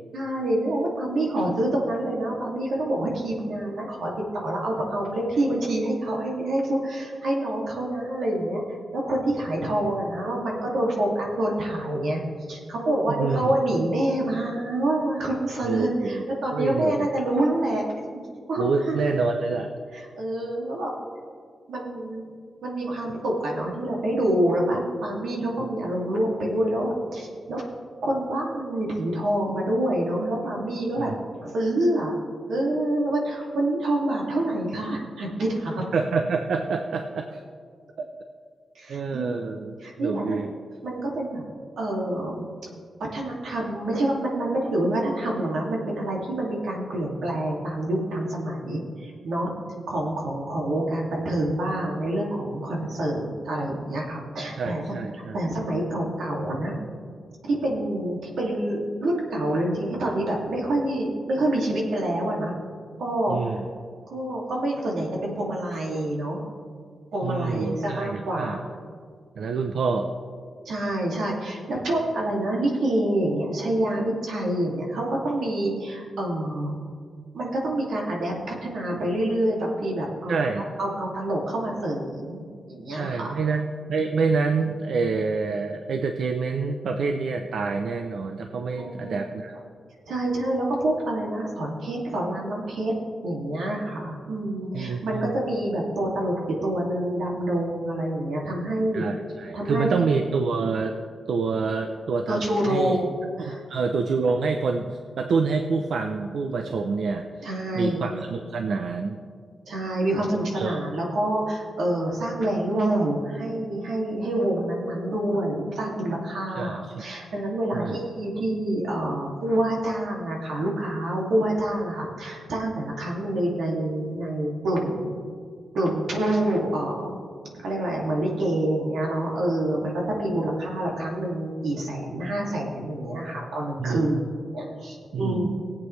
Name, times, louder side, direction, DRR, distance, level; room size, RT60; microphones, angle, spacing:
voice 1, 0.1-12.2 12.5-17.8 18.1-19.0 19.9-20.9 21.7-22.2 22.6-27.6 28.0-31.1 31.4-32.1 32.5-35.8 38.7-39.4 39.8-40.4 40.8-41.4 41.8-42.5 43.1-49.5 49.9-55.0 55.3-56.8 57.5-62.5 63.0-63.6 64.1-66.4 67.1-68.6 70.6-76.8 77.3-80.5 80.8-83.4 88.8-89.2 90.1-92.9 93.2-99.0 99.5-99.9 102.3-103.6 107.4-108.0 109.7-125.1 125.7-134.2 134.5-135.6, right 1 dB, 85° right, -2 dB, 2.3 m, -27 dB
voice 2, 13.1-13.5 15.6-16.2 16.5-17.1 18.6-19.7 31.1-31.2 35.9-37.4 38.9-40.5 54.6-55.4 63.3-63.7 67.2-68.6 69.4-70.1 80.3-80.6 83.0-89.5 94.7-95.2 98.9-101.0 101.3-103.0 103.4-107.5 107.7-109.2 110.5-110.8 116.5-117.0 117.7-118.0 133.8-134.1 135.1-135.6, right 4 dB, 65° right, 5 dB, 0.6 m, -27 dB
19.5 x 8.3 x 3.2 m, 2.1 s
wide cardioid pair, 180°, 0 cm